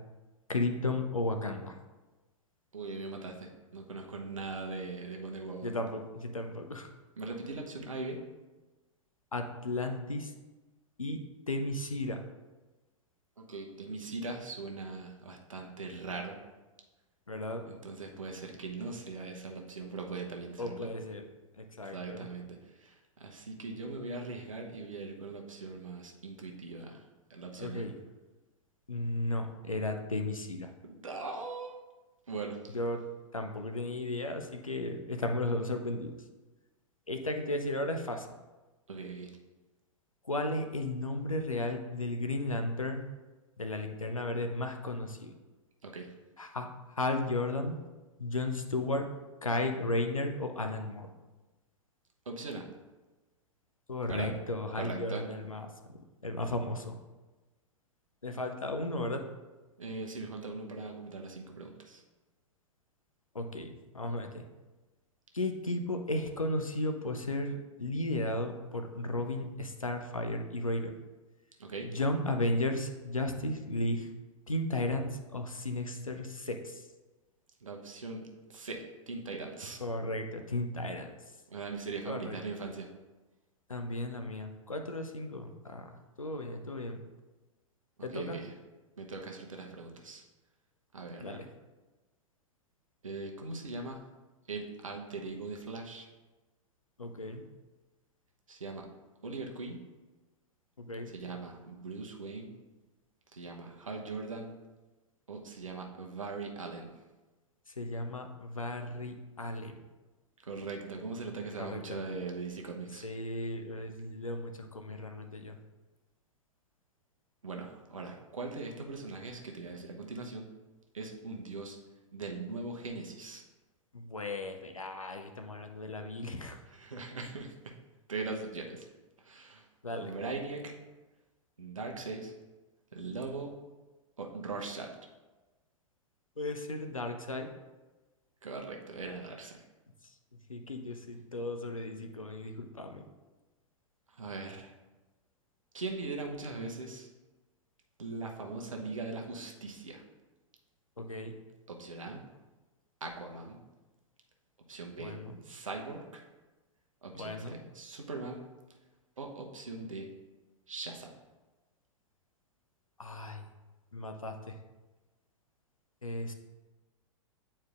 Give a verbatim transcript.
Krypton o Wakanda. Uy, me mataste. No conozco nada de, de Wonder Woman. Yo tampoco, yo tampoco. ¿Me repetí la opción A y B? Atlantis y Themyscira. Ok, Themyscira suena bastante raro, ¿verdad? Entonces puede ser que no sea esa la opción, pero puede también ser. O puede ser, exacto. Exactamente. Así que yo me voy a arriesgar y voy a ir con la opción más intuitiva. La opción okay. No, era Themyscira. No. Bueno. Yo tampoco tenía idea, así que estamos los dos sorprendidos. Esta que te voy a decir ahora es fácil. Ok. ¿Cuál es el nombre real del Green Lantern, de la Linterna Verde más conocido? Ok. Ha- Hal Jordan, John Stewart, Kyle Rayner o Alan Moore. Opción A. Correcto, Hal Correcto. Jordan, el más, el más famoso. Me falta uno, ¿verdad? Eh, sí, me falta uno para completar las cinco preguntas. Ok, vamos a ver. ¿Qué equipo es conocido por ser liderado por Robin, Starfire y Raven? Ok. Young Avengers, Justice League, Teen Titans o Sinister Six. La opción C, Teen Titans. Correcto, Teen Titans. Una de mis series favoritas de la infancia. También la mía. cuatro de cinco. Ah, todo bien, todo bien. ¿Te okay, toca? Okay. Me toca hacerte las preguntas. A ver. Dale. Eh, ¿Cómo se llama el alter ego de Flash? Ok. Se llama Oliver Queen. Ok. Se llama Bruce Wayne. Se llama Hal Jordan. O se llama Barry Allen. Se llama Barry Allen. Correcto. ¿Cómo se nota que sabe mucho de, de D C Comics? Sí, leo muchos cómics realmente yo. Bueno, ahora, ¿cuál de estos personajes que te voy a decir a continuación es un dios del nuevo Génesis? Bueno, mirá, estamos hablando de la Biblia. Te doy las opciones. Dale. Brainiac, Darkseid, Lobo o Rorschach. Puede ser Darkseid. Correcto, era Darkseid. Sí, que yo sé todo sobre D C Comics, disculpame. A ver, ¿quién lidera muchas veces la famosa Liga de la Justicia? Ok. Opción A, Aquaman. Opción B, bueno. Cyborg. Opción bueno. C, Superman. O opción D, Shazam. Ay, me mataste. Es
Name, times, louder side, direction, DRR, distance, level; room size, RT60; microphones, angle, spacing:
voice 1, 0.5-1.8 5.6-6.9 9.3-10.3 11.0-11.2 11.5-12.2 17.3-17.6 20.6-21.2 21.6-22.3 27.6-28.0 28.9-30.7 32.7-33.0 33.3-36.1 37.1-38.3 40.2-43.1 43.6-45.3 46.4-46.7 47.0-47.8 48.2-49.0 49.4-51.1 53.9-55.7 56.2-57.0 58.2-59.2 63.3-64.4 65.3-70.9 71.8-74.1 74.5-76.8 79.8-81.2 82.1-82.4 83.7-87.0 88.0-88.4 91.2-91.5 97.0-97.4 100.8-101.1 107.8-109.7 111.6-112.0 113.0-115.6 123.9-126.6 129.8-130.1 136.4-137.5 140.5-143.1 151.0-151.3 155.0-155.3 157.1-157.6 163.0-163.5 163.9-164.6 166.0-166.3, left 2 dB, 85° left, 5 dB, 0.6 m, -34 dB
voice 2, 2.7-5.8 7.2-8.2 13.4-16.4 17.7-20.9 21.9-27.0 27.3-27.9 30.8-31.8 32.3-32.7 38.9-39.4 45.8-46.1 52.3-52.7 54.1-54.4 54.7-55.2 59.8-62.0 71.6-71.9 77.6-78.2 78.5-79.8 81.5-82.9 88.0-88.5 89.0-90.2 90.9-91.4 93.0-94.0 94.5-96.1 98.5-98.9 99.2-99.8 101.1-102.5 103.3-104.5 105.3-106.9 110.4-113.0 117.4-120.5 120.9-121.8 122.1-123.4 126.7-127.7 128.1-128.9 129.2-129.6 130.0-130.7 131.6-132.3 132.9-133.5 134.2-134.9 138.4-139.6 144.2-144.7 145.7-147.1 148.0-150.0 151.7-152.2 153.0-153.6 154.7-155.2 155.4-156.2 157.0-158.5 159.2-160.1 160.7-161.1, right 3 dB, 75° right, 1 dB, 0.9 m, -40 dB
9.2 x 4.3 x 2.5 m, 1.2 s
figure-of-eight pair, 100°, 17 cm